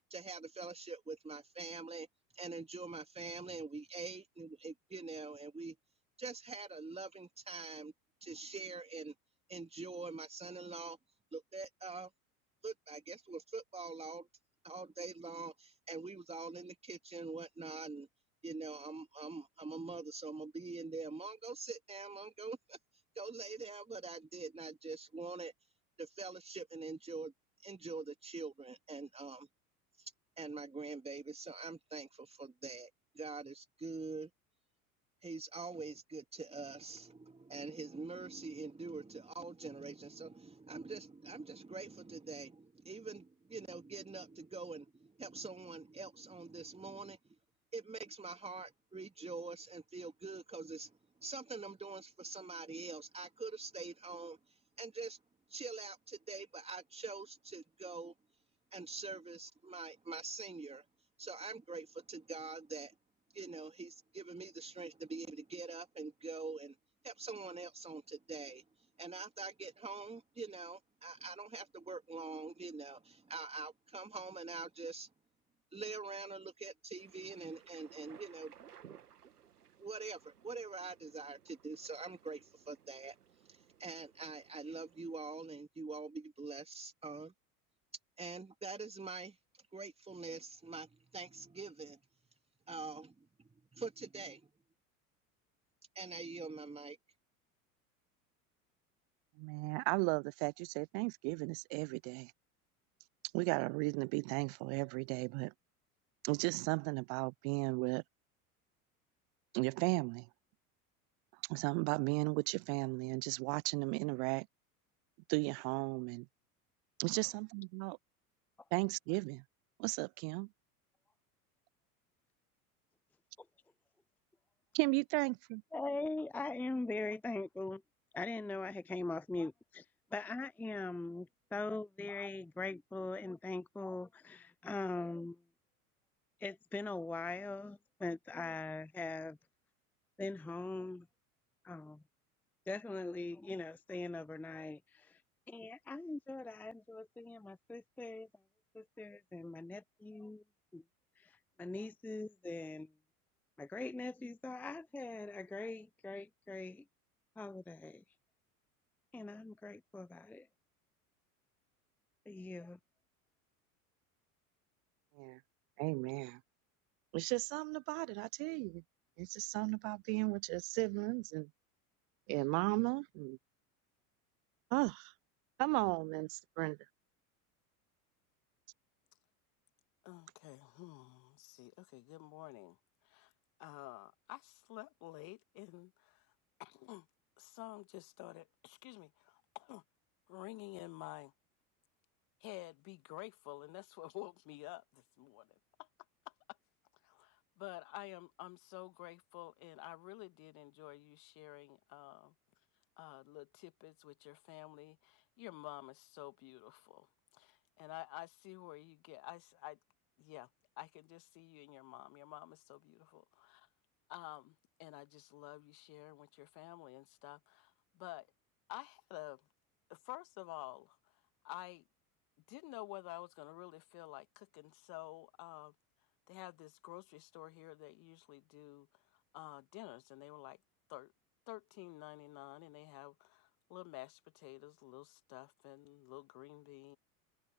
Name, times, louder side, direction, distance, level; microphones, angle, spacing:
voice 1, 0.1-2.1 2.3-5.8 6.2-7.9 8.2-9.1 9.5-11.0 11.3-12.1 12.6-14.3 14.6-18.1 18.4-22.8 23.1-25.5 26.0-27.3 27.6-29.5 30.4-32.9 33.1-34.3 35.2-47.2 47.7-54.4 54.8-55.2 55.5-58.1 58.7-60.8 61.2-62.9 63.3-66.7 67.0-68.6 69.0-75.1 75.7-78.5 79.8-83.2 83.8-87.3 88.2-89.4 89.7-92.0 92.7-94.5 95.9-97.0, right 3 dB, 15° right, 3.1 m, -45 dB
sound 1, 77.0-85.2, right 9 dB, 80° right, 2.1 m, -61 dB
voice 2, 99.4-102.3 103.3-105.5 106.2-108.0 109.5-110.3 111.4-114.5 115.3-116.3 117.0-118.0 118.7-119.4 119.8-120.5 124.7-125.6 165.2-165.4 165.8-166.4 167.1-168.8 169.2-171.5 172.3-173.4 174.7-175.1 175.6-176.8, right 38 dB, 40° right, 0.5 m, -35 dB
voice 3, 125.7-127.8 128.1-129.9 130.1-135.4 136.4-139.4 140.2-141.1 141.6-142.0 142.7-145.2 145.5-148.3 148.7-150.4 150.7-150.8 151.2-152.9 153.6-156.8 157.4-158.0 159.1-160.5 162.3-162.8, left 2 dB, 5° left, 0.5 m, -42 dB
voice 4, 180.0-182.8 183.0-183.3 183.6-186.3 186.6-187.1 187.4-189.8 190.3-191.3 192.4-195.5 195.8-195.9 197.0-202.3 203.0-209.8 210.2-210.5 210.8-213.7 214.1-218.3 218.7-219.4 219.9-221.0 221.4-221.8 222.5-225.7 226.3-228.9 229.3-230.6 230.9-231.1 231.5-237.0, left 22 dB, 50° left, 2.2 m, -51 dB
figure-of-eight pair, 80°, 45 cm